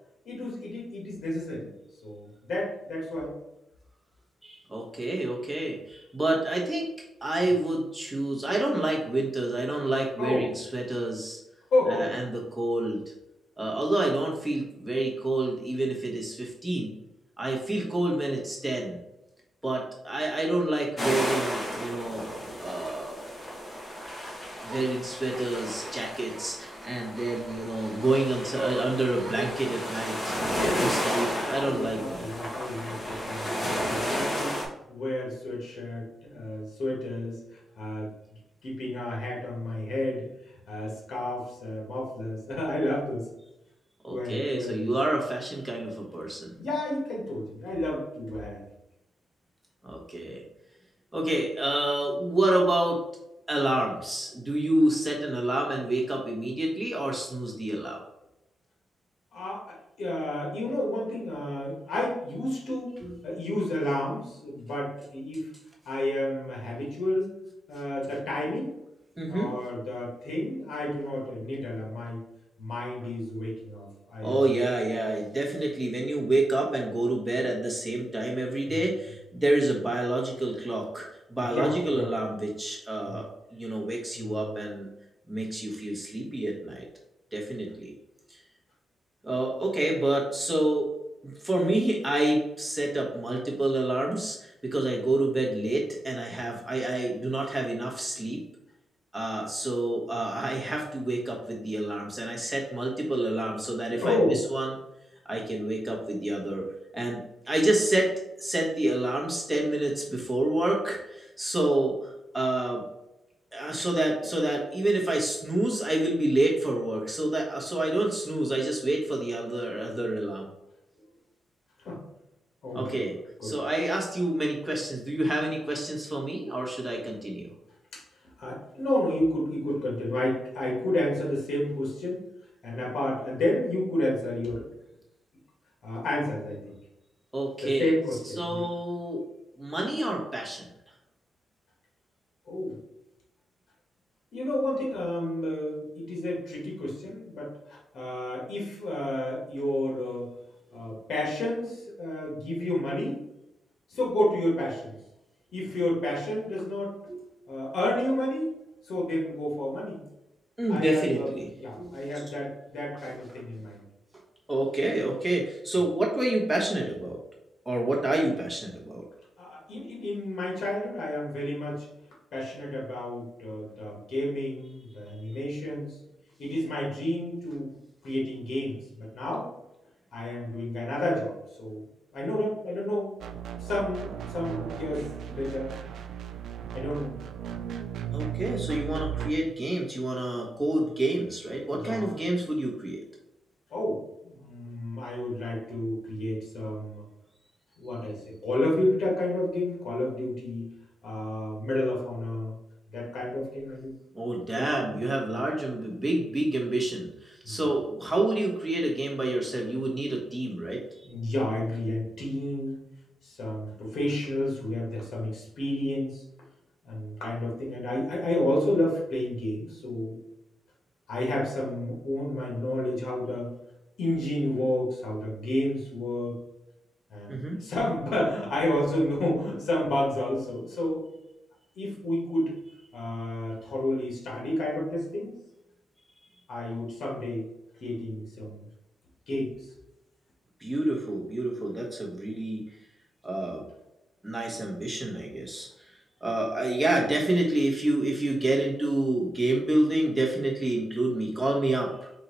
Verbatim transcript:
It was it, is- it is necessary. So that that's why. Okay, okay. But I think I would choose. I don't like winters. I don't like wearing Oh, sweaters uh, oh, and the cold. Uh, although I don't feel very cold even if it is fifteen. I feel cold when it's ten. But I, I don't like wearing, you know, uh, wearing sweaters, jackets, and then, you know, going under, under a blanket at night to sleep. I don't like that. wear sweatshirt, uh, sweaters, uh, keeping a hat on my head, uh, scarves, uh, mufflers. I love those. Wearing Okay, so wearing you those. are a fashion kind of a person. Yeah, you can totally. I love to wear. Okay. Okay, uh, what about alarms? Do you set an alarm and wake up immediately or snooze the alarm? Uh, uh, you know one thing. Uh, I used to uh, use alarms, but if I am habitual, uh, the timing Mm-hmm. or the thing, I do not need alarm. My mind is waking up. I Oh, am. yeah, yeah, definitely. When you wake up and go to bed at the same time every day, Mhm. there is a biological clock, Yeah, biological yeah. alarm, which, uh, you know, wakes you up and makes you feel sleepy at night. Definitely. Uh, okay, but so for me, I set up multiple alarms because I go to bed late and I have I, I do not have enough sleep. Uh, so uh, I have to wake up with the alarms, and I set multiple alarms so that if I miss Oh, one, I can wake up with the other. And I just set set the alarms ten minutes before work, so uh, uh, so that so that even if I snooze, I will be late for work. So that uh, so I don't snooze. I just wait for the other other alarm. oh my Okay. God, So good. I asked you many questions. Do you have any questions for me, or should I continue? Uh, no, no, you could you could continue. I I could answer the same question, and apart, and then you could answer your uh, answers. I think the Okay. same question. Yeah. So money or passion? Oh, you know one thing. Um, uh, it is a tricky question, but uh, if uh, your uh, uh, passions uh, give you money, so go to your passions. If your passion does not uh, earn you money, so then go for money. Mm, I have, uh, definitely. yeah, I have that that kind of thing in mind. Okay. Okay. So what were you passionate about, or what are you passionate about? Uh, in, in in my childhood, I am very much passionate about uh, the gaming, the animations. It is my dream to creating games, but now I am doing another job. So I know not. I don't know. Some some years later, I don't know. Okay. So you want to create games. You want to code games, right? What kind Yeah. of games would you create? Oh, mm, I would like to create some what I say Call of Duty type kind of game, Call of Duty, uh, Medal of Honor, that kind of game. I will Oh, create. damn, you have large and big, big ambition. Mhm. So, how would you create a game by yourself? You would need a team, right? Yeah, I agree. And team, some professionals who have the, some experience and kind of thing. And I, I, I also love playing games, so I have some own my knowledge how the engine works, how the games work, and Mm-hmm. some. I also know some bugs also. So if we could uh, thoroughly study kind of these things, I would someday creating some games. Beautiful, beautiful. That's a really uh, nice ambition, I guess. Uh, uh, yeah, definitely. If you if you get into game building, definitely include me. Call me up.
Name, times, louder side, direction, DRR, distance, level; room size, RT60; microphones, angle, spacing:
voice 1, 0.2-1.7 2.0-3.3 10.2-10.5 11.7-12.1 30.6-31.0 31.3-34.5 34.9-38.1 38.6-40.3 40.7-43.3 44.1-44.9 46.5-48.6 59.3-63.0 63.2-65.5 65.8-67.3 67.7-68.8 69.3-72.2 72.6-74.4 75.0-75.1 78.7-78.8 81.4-82.1 83.0-83.2 84.1-84.5 103.9-104.4 121.8-122.0 122.6-123.0 123.4-123.5 127.9-132.2 132.6-134.7 135.8-136.7 137.6-138.6 142.5-142.8 144.3-150.3 150.7-153.2 153.9-155.0 155.5-157.0 157.5-158.5 158.8-160.0 160.7-161.3 161.5-163.8 169.4-171.9 172.3-176.0 176.4-177.7 178.0-179.5 180.1-181.8 182.1-183.1 183.6-185.8 186.7-187.1 191.6-192.2 193.7-197.0 197.8-200.7 201.0-202.6 202.9-203.9 204.5-204.9 207.4-207.7 211.0-212.8 213.2-216.2 216.8-220.2 221.1-223.5 224.0-226.4 227.1-231.0 231.7-232.5 232.9-235.3 236.5-237.5 237.8-238.6 239.3-239.5, left 1 dB, 70° left, -2 dB, 1.6 m, -31 dB
voice 2, 4.4-6.9 7.2-11.4 11.9-13.0 13.6-16.9 17.4-19.0 19.6-22.3 22.6-23.1 24.6-30.3 30.8-32.3 44.0-46.5 49.8-50.4 51.1-53.0 53.5-58.0 63.0-63.1 69.2-69.5 74.2-84.9 85.3-86.8 87.3-87.9 88.3-88.4 89.2-90.9 91.2-98.4 99.1-104.7 105.2-106.7 106.9-108.1 108.4-112.8 113.5-120.5 122.7-123.2 123.4-127.5 137.3-137.9 138.4-139.2 139.6-140.7 157.1-157.2 160.6-161.5 161.7-161.9 164.5-167.2 167.6-169.0 188.1-193.0 204.1-210.8 227.3-227.6 240.6-242.6 243.2-243.7 244.2-245.7 246.2-252.1, right 1 dB, 10° right, -2 dB, 1.2 m, -28 dB
sound 1, 21.0-34.6, equal, 25° left, 1.3 m, -33 dB
sound 2, 24.7-29.7, right 3 dB, 35° right, 0.8 m, -39 dB
sound 3, 183.2-189.3, right 10 dB, 80° right, 0.4 m, -36 dB
4.4 x 2.8 x 4.0 m, 0.89 s
cardioid pair, 130°, 0 cm